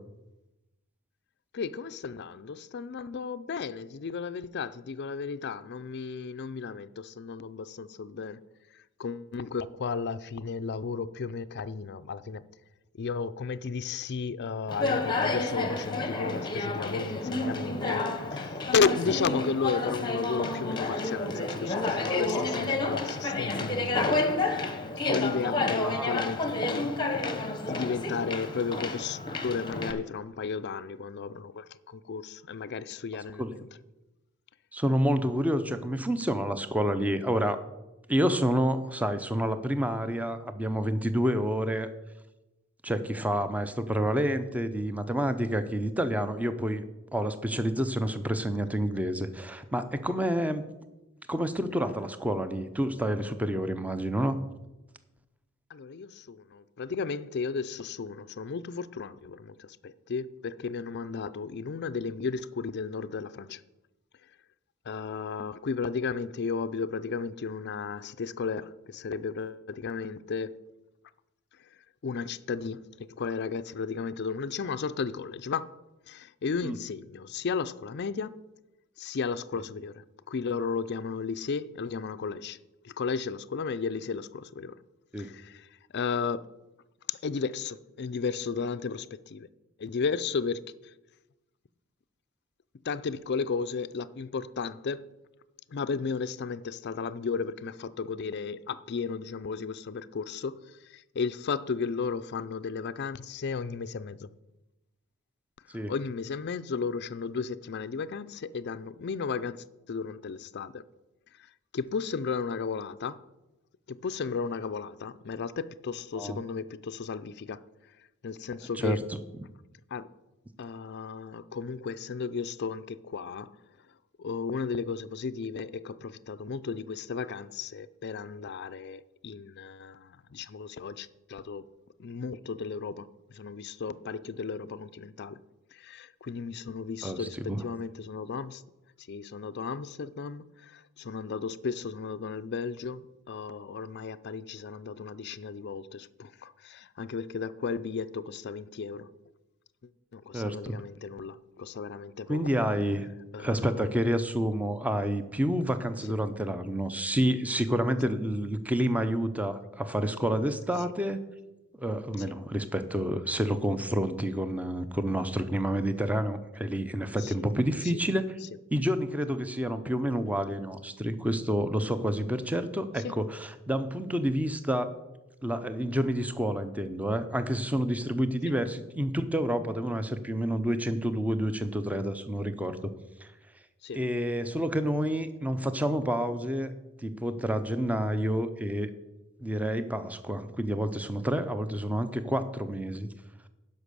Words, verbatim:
Poi come sta andando? Sta andando bene, ti dico la verità, ti dico la verità, non mi, non mi lamento, sta andando abbastanza bene. Comunque qua alla fine il lavoro più o meno è carino, alla fine io come ti dissi eh, all'epoca io stavo facendo tipo una specie di lavoro di insegnamento, però diciamo che lo è per un lavoro più o meno parziale, nel senso che sono adesso sto assistendo con l'idea di diventare proprio professore magari fra un paio d'anni quando aprono qualche concorso e magari studiare Ascolta, nell'entre. sono molto curioso, cioè come funziona la scuola lì? Ora, io sono, sai, sono alla primaria, abbiamo ventidue ore, c'è chi fa maestro prevalente di matematica, chi di italiano, io poi ho la specializzazione, ho sempre insegnato inglese, ma è come come è strutturata la scuola lì? Tu stai alle superiori, immagino, no? Allora, io sono, praticamente io adesso sono, sono molto fortunato per molti aspetti perché mi hanno mandato in una delle migliori scuole del nord della Francia. Uh, qui praticamente io abito praticamente in una cité scolaire, che sarebbe praticamente una cittadina nel quale i ragazzi praticamente dormono, diciamo una sorta di college, va? E io Mm. insegno sia alla scuola media sia alla scuola superiore. Qui loro lo chiamano lycée e lo chiamano college. Il college è la scuola media e il lycée è la scuola superiore. Sì. Eh, è diverso, è diverso da tante prospettive. È diverso perché tante piccole cose, la più importante, ma per me onestamente è stata la migliore perché mi ha fatto godere appieno, diciamo così, questo percorso, è il fatto che loro fanno delle vacanze ogni mese e mezzo. Sì. Ogni mese e mezzo loro hanno due settimane di vacanze ed hanno meno vacanze durante l'estate, che può sembrare una cavolata, che può sembrare una cavolata, ma in realtà è piuttosto, secondo No, me, piuttosto salvifica, nel senso che certo. ah, ah, comunque essendo che io sto anche qua, oh, una delle cose positive è che ho approfittato molto di queste vacanze per andare in, eh, diciamo così, oggi ho girato molto dell'Europa, mi sono visto parecchio dell'Europa continentale. Quindi mi sono visto Fantastico. rispettivamente, sono andato a Amst- sì, sono andato a Amsterdam, sono andato spesso, sono andato nel Belgio, uh, ormai a Parigi sarò andato una decina di volte, suppongo, anche perché da qua il biglietto costa venti euro, non costa Certo. praticamente nulla, costa veramente Quindi poco. hai, Eh, aspetta che riassumo, hai più vacanze sì, durante l'anno. Sì, sicuramente il il clima aiuta a fare scuola sì, d'estate, eh, o sì, meno rispetto se lo confronti con, con il nostro clima mediterraneo, e lì in effetti è un po' più sì, difficile. sì, I giorni credo che siano più o meno uguali ai nostri, questo lo so quasi per certo. sì, Ecco, da un punto di vista, la- i giorni di scuola intendo, eh, anche se sono distribuiti sì. diversi, in tutta Europa devono essere più o meno duecentodue duecentotre, adesso non ricordo. Sì, E solo che noi non facciamo pause tipo tra gennaio e direi Pasqua, quindi a volte sono tre, a volte sono anche quattro mesi.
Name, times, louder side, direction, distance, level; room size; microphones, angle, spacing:
voice 1, 1.5-8.4 8.7-12.4 13.0-24.2 25.1-26.9 27.7-33.6 55.7-63.6 64.9-70.6 71.6-71.7 72.0-75.8 76.1-78.4 79.0-82.6 82.8-84.8 85.2-85.7 85.9-86.5 87.1-89.5 89.8-90.9 92.8-95.1 95.7-104.3 105.7-110.8 111.4-113.2 113.9-117.6 118.2-119.0 119.9-120.1 120.6-123.6 124.2-131.6 132.0-135.4 135.7-138.6 139.0-149.1 150.1-152.4 153.3-154.0 156.1-156.2 167.2-167.5 173.0-173.1 178.5-178.6 183.8-184.0, left 5 dB, 50° left, 0.4 m, -34 dB
Conversation, 14.7-29.9, left 2 dB, 20° left, 0.9 m, -30 dB
voice 2, 25.8-26.2 33.4-33.5 34.7-37.6 38.1-41.9 42.8-46.8 47.1-50.7 51.3-54.4 76.6-76.8 85.1-85.3 105.7-105.9 116.2-116.4 118.7-119.5 137.0-137.6 150.3-150.8 152.3-153.1 153.4-161.2 161.7-168.4 168.7-175.0 175.4-182.9 183.2-183.7 183.9-186.7 187.0-188.9 189.4-193.1, equal, 5° right, 0.5 m, -29 dB
11.5 x 5.4 x 6.8 m
head